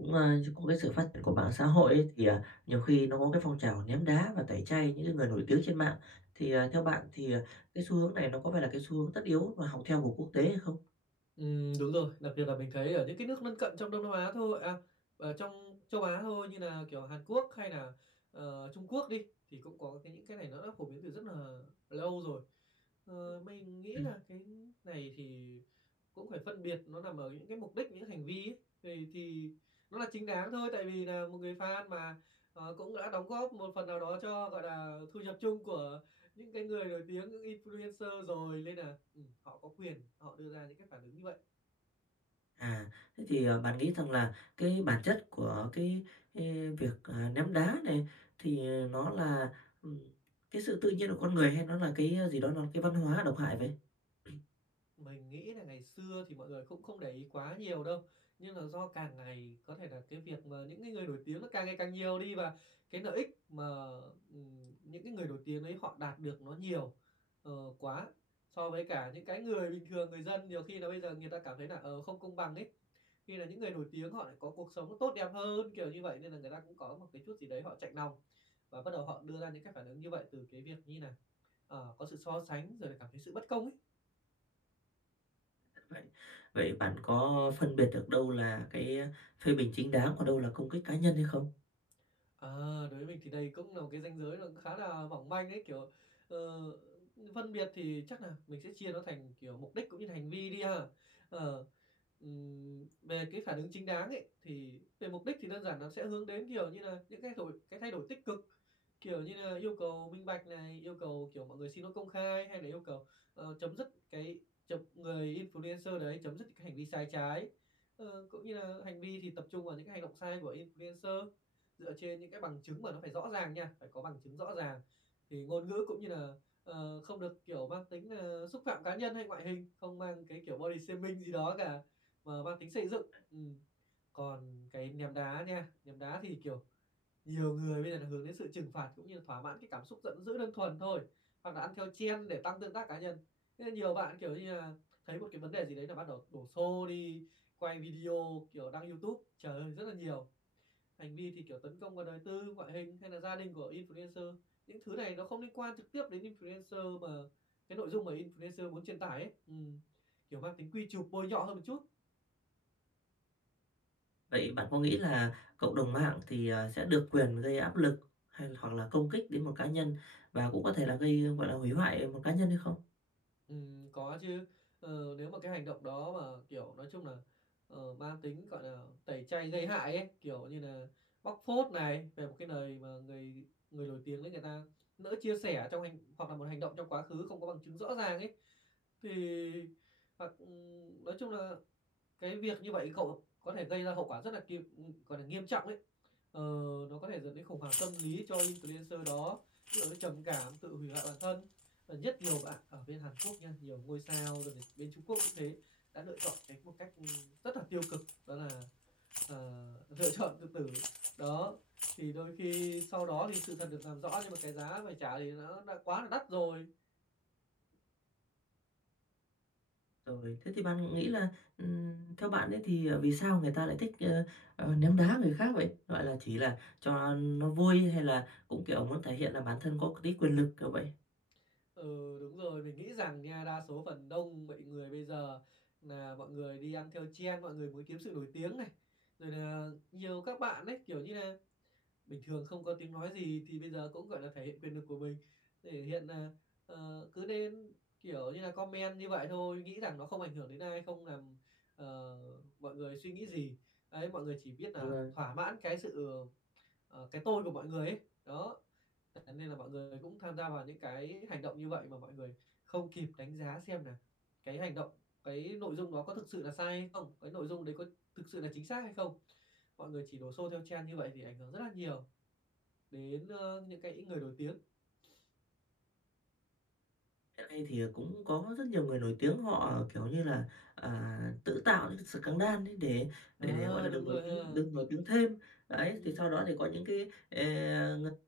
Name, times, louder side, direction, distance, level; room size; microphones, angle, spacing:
voice 1, 0.0-10.8 23.9-24.1 42.6-50.1 50.5-53.7 54.2-54.4 85.9-91.4 164.3-167.9 168.3-172.8 220.1-221.3 221.6-230.9 254.8-255.1 277.4-285.3 285.7-288.1, equal, 80° left, 1.6 m, -33 dB
voice 2, 11.4-14.8 15.2-19.2 19.5-22.4 23.1-25.6 26.1-28.5 28.8-29.5 29.9-32.2 32.6-41.4 55.0-58.0 58.4-66.9 67.4-68.1 68.6-72.7 73.3-78.1 78.7-81.1 81.7-83.7 92.4-101.6 102.2-108.4 109.0-114.4 114.7-117.5 118.0-121.3 121.8-124.8 125.3-126.3 126.7-131.8 132.2-133.0 133.3-133.6 134.1-136.6 137.3-141.0 141.4-143.2 143.6-144.7 145.1-147.2 147.6-150.2 151.0-154.3 154.7-157.3 157.7-159.8 160.3-161.8 173.5-174.5 174.8-177.2 177.7-180.9 181.2-183.4 183.7-184.6 185.0-188.3 189.0-189.7 190.2-191.6 192.2-193.2 193.4-195.7 196.3-199.4 199.7-201.5 201.9-206.4 206.6-208.0 208.3-208.7 209.3-210.8 211.2-211.6 212.0-216.7 231.8-238.7 239.2-241.4 242.1-245.2 245.6-246.3 246.7-247.7 248.0-251.4 251.8-253.5 253.9-256.3 256.9-258.0 258.3-258.6 259.3-262.3 262.7-264.0 264.4-264.9 265.2-267.9 268.2-269.1 269.8-272.0 272.9-274.6 275.0-275.1 283.4-284.7 285.9-286.4, right 2 dB, 25° left, 1.0 m, -42 dB
sound 1, 197.7-198.7 199.1-199.3 199.7-200.6 200.9-201.3 202.2-202.6 203.2-203.4 204.1-204.8 205.1-205.5 206.2-206.5 207.0-207.2 207.8-208.1 208.5-208.6 209.1-209.3 210.0-210.3 210.7-211.3 211.8-212.0 212.5-213.0 213.3-214.8, left 1 dB, 5° left, 0.3 m, -40 dB
3.3 x 2.3 x 3.4 m
head